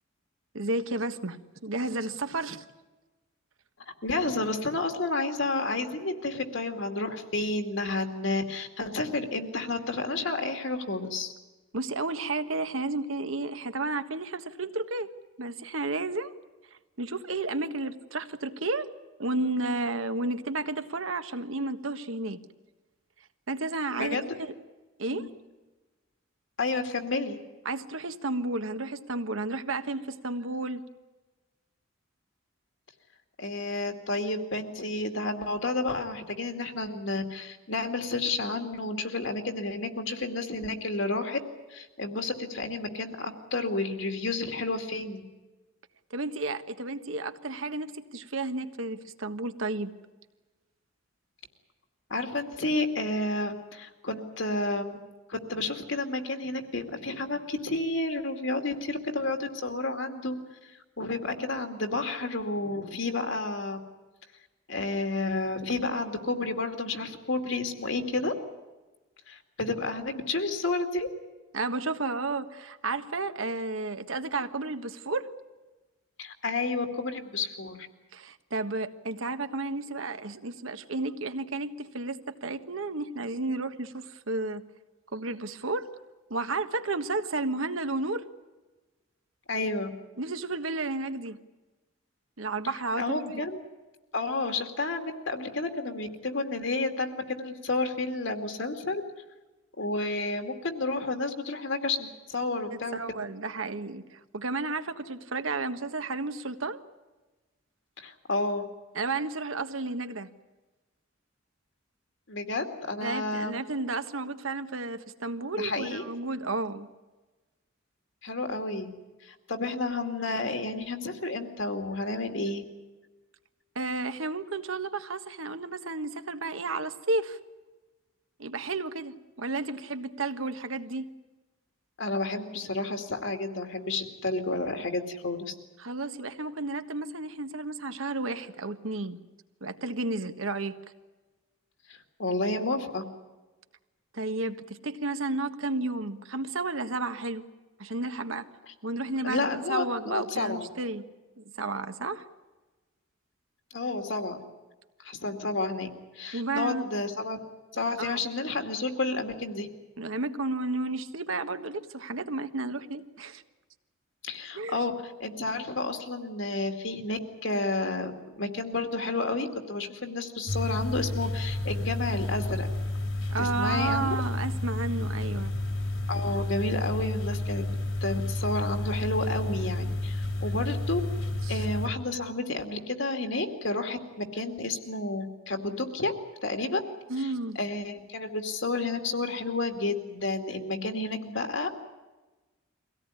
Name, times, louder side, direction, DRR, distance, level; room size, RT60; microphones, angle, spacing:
voice 1, 0.5-2.6 11.7-15.1 15.4-16.3 17.0-18.9 19.2-22.4 23.5-24.6 25.0-25.2 27.6-30.8 46.1-49.9 71.5-75.3 78.1-84.6 85.1-85.9 86.3-88.2 90.2-91.4 92.4-93.4 102.7-106.8 108.9-110.3 113.0-116.9 123.7-127.4 128.4-131.1 135.8-139.2 139.6-140.8 144.1-147.4 147.8-148.5 148.8-151.0 151.4-152.2 156.3-156.9 158.0-158.2 160.0-163.4 164.5-164.8 173.3-175.5 181.5-181.6 187.1-187.6, right 3 dB, 85° right, 9 dB, 1.4 m, -32 dB
voice 2, 4.0-11.3 24.0-24.2 25.1-25.3 26.6-27.4 33.4-41.4 41.7-45.2 52.1-55.0 55.3-60.3 61.0-63.8 64.7-68.3 69.3-71.1 76.2-77.8 89.5-89.9 93.0-93.6 94.1-99.0 99.8-103.0 108.0-108.7 112.3-113.5 115.6-116.0 118.2-118.9 119.2-122.6 132.0-135.5 141.9-143.0 149.2-150.7 153.7-154.4 155.0-155.9 156.1-157.4 157.7-159.7 164.2-168.1 168.4-172.7 173.4-174.2 176.1-177.7 178.0-181.0 181.5-184.0 184.3-186.1 186.4-186.8 187.2-187.3 187.6-191.9, left 2 dB, 70° left, 6 dB, 2.5 m, -31 dB
sound 1, 170.5-181.9, left 1 dB, 90° left, 3.9 m, -31 dB
24.5 x 17.0 x 9.8 m, 1.2 s
head